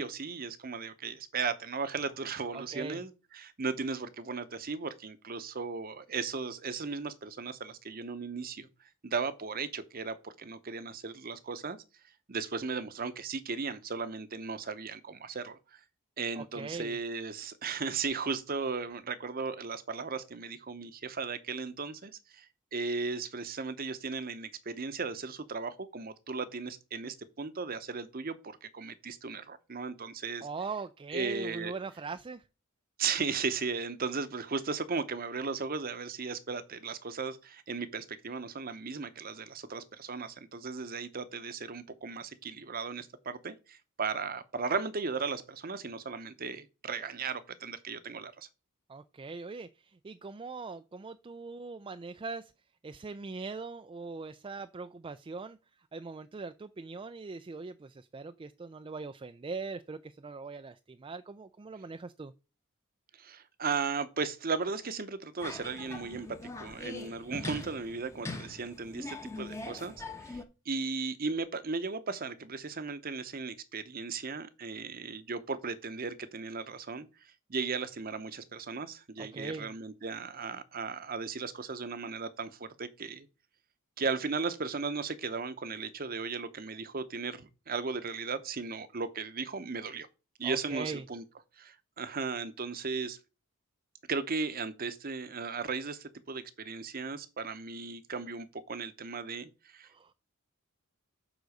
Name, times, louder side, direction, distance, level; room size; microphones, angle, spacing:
voice 1, 0.0-8.7 9.0-11.8 12.3-15.8 16.2-30.5 31.1-31.7 33.0-48.5 63.2-77.1 77.5-83.3 84.0-90.1 90.4-91.2 91.6-93.2 94.1-99.9, right 4 dB, 40° right, 0.8 m, -36 dB
voice 2, 2.5-3.0 16.3-17.0 30.4-32.5 48.9-52.5 52.8-62.3 79.2-79.7 90.4-91.0 99.9-100.1, right 4 dB, 25° right, 0.3 m, -41 dB
sound 1, 65.4-70.4, left 2 dB, 15° left, 0.9 m, -42 dB
9.5 x 3.9 x 6.5 m
head